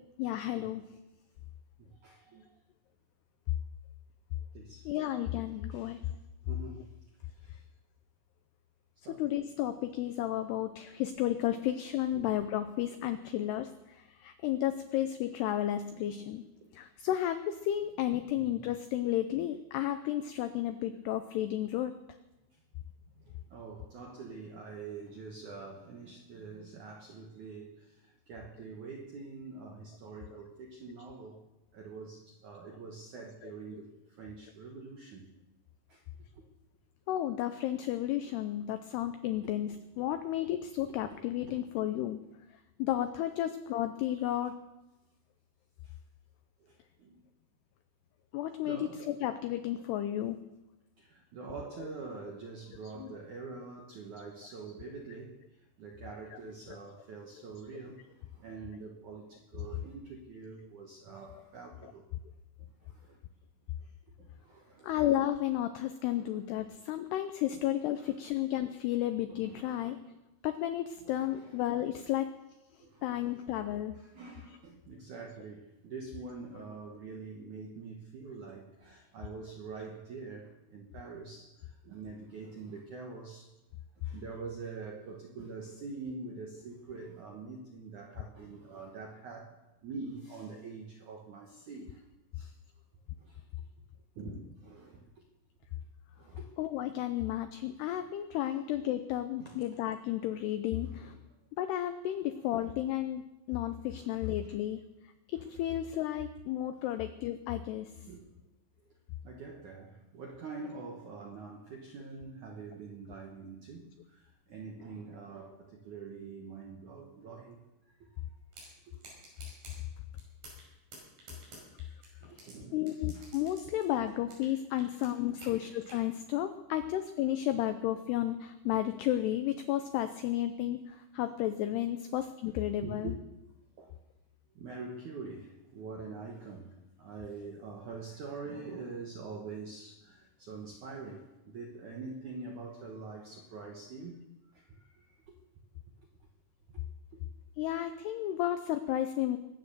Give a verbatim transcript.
Yeah, hello. Yes. Yeah, you can go ahead. Mhm. So today's topic is about historical fiction, biographies, and thrillers interspersed with travel aspiration. So have you seen anything interesting lately? I have been stuck in a bit of reading rut. Oh, totally. I just uh, finished this absolutely captivating uh, historical fiction novel. It was uh, it was set during the French Revolution. Oh, the French Revolution. That sounds intense. What made it so captivating for you? The author just brought the raw. What made it The so captivating for you? the author just brought the era to life so vividly. The characters uh, felt so real, and the political intrigue was uh, palpable. I love when authors can do that. Sometimes historical fiction can feel a bit dry, but when it's done well, it's like time travel. Exactly. This one uh, really made me feel like I was right there in Paris, uh, navigating the chaos. There was a particular scene with a secret uh, meeting that had been uh, that had me on the edge of my seat. Oh, I can imagine. I have been trying to get um, get back into reading, but I have been defaulting and non-fictional lately. It feels like more productive, I guess. I get that. What kind of uh, nonfiction have you been diving into? Anything uh, particularly mind blowing? Mm, Mostly biographies and some social science stuff. I just finished a biography on Marie Curie, which was fascinating. Her perseverance was incredible. Marie Curie, what an icon. I, uh, her story is always so inspiring. Did anything about her life surprise you? Yeah, I think what surprised me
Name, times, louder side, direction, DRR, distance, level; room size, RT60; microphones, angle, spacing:
voice 1, 0.2-0.8 4.9-6.0 9.1-16.4 16.7-21.9 33.4-33.5 37.1-42.2 42.8-44.6 48.3-50.4 53.0-53.2 56.3-56.4 64.8-70.0 70.4-72.3 73.0-73.9 96.6-101.1 101.6-104.8 105.3-108.1 122.7-133.1 147.6-149.4, left 12 dB, 85° left, 9 dB, 2.3 m, -32 dB
voice 2, 1.8-2.5 4.5-4.9 5.7-6.0 6.5-6.9 7.3-7.6 9.0-9.3 12.1-12.2 15.9-16.1 16.6-16.7 18.3-18.6 23.2-31.4 31.7-33.9 34.2-35.3 35.9-36.0 36.3-36.4 39.4-39.5 41.4-41.6 45.8-46.0 46.6-47.2 48.6-49.2 51.0-62.1 62.6-63.2 64.2-64.9 66.1-66.3 67.5-67.6 68.0-68.3 69.3-70.0 71.0-71.6 72.8-73.4 74.0-83.5 84.0-89.6 89.8-92.0 92.3-92.6 93.2-93.5 94.2-95.2 96.2-96.5 98.5-98.6 99.4-99.7 100.8-101.2 102.4-102.7 103.9-104.1 104.4-104.5 105.3-105.6 106.9-107.0 108.1-108.3 109.2-117.6 118.0-118.2 122.3-122.9 123.1-123.3 124.9-125.0 132.0-132.1 132.8-133.3 133.8-134.0 134.6-144.2 144.5-145.4 147.1-147.2, right 4 dB, 75° right, 1 dB, 1.8 m, -45 dB
sound 1, 118.5-118.7 119.0-119.8 120.2-120.7 120.9-122.5 122.9-124.5 124.8-126.0, right 2 dB, 55° right, 7.3 m, -50 dB
22.5 x 9.1 x 6.7 m, 1.0 s
omnidirectional pair, 5.6 m